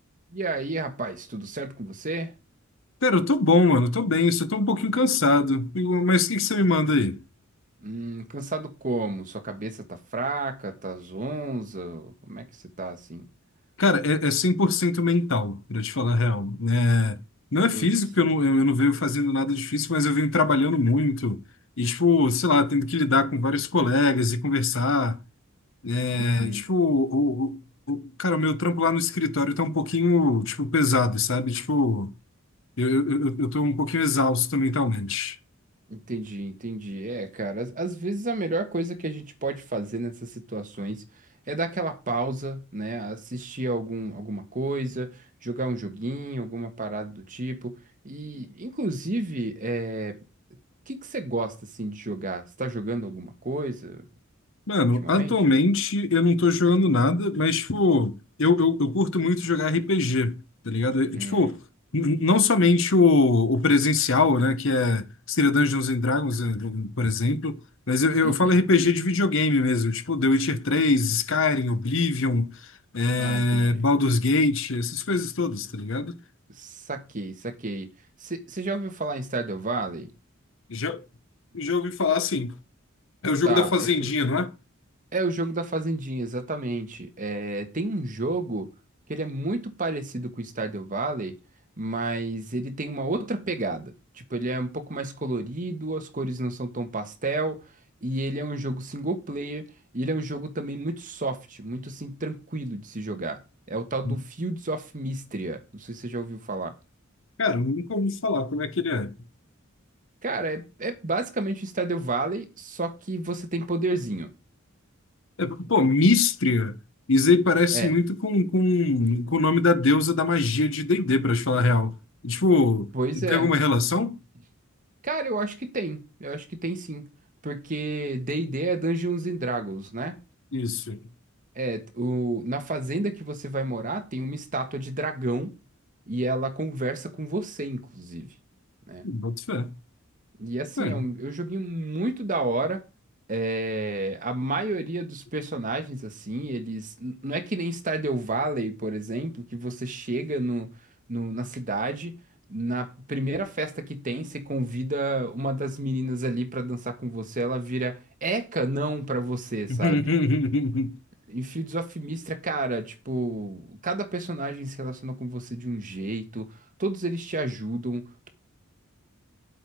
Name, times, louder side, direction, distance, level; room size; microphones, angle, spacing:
voice 1, 0.3-2.3 7.8-12.5 12.8-13.3 17.7-17.9 26.2-26.6 35.9-41.0 41.5-47.8 48.0-50.2 50.9-54.0 55.0-55.3 61.1-61.5 68.2-68.6 73.2-73.8 76.6-77.9 78.2-80.1 83.4-84.1 85.1-88.7 89.1-91.4 91.8-97.6 98.0-99.7 99.9-103.4 103.7-106.8 110.2-114.3 117.7-117.9 122.9-123.5 125.0-127.1 127.4-130.2 131.5-135.5 136.1-138.3 138.9-139.1 140.4-142.8 143.3-150.7 151.1-152.1 152.5-160.1 161.3-168.3, right 2 dB, 40° right, 1.5 m, -30 dB
voice 2, 3.0-7.2 13.8-17.2 17.5-21.4 21.8-25.2 25.8-27.6 27.9-32.1 32.8-35.4 54.7-60.4 60.6-61.6 61.9-67.6 67.9-72.5 72.9-76.1 80.7-81.0 81.5-82.5 83.2-84.5 104.1-104.2 107.4-109.1 115.4-116.7 117.1-121.9 122.2-122.9 123.2-124.2 130.5-131.0 139.0-139.7 140.8-141.0 159.7-160.9, left 3 dB, 65° left, 1.0 m, -22 dB
9.0 x 7.8 x 4.8 m
head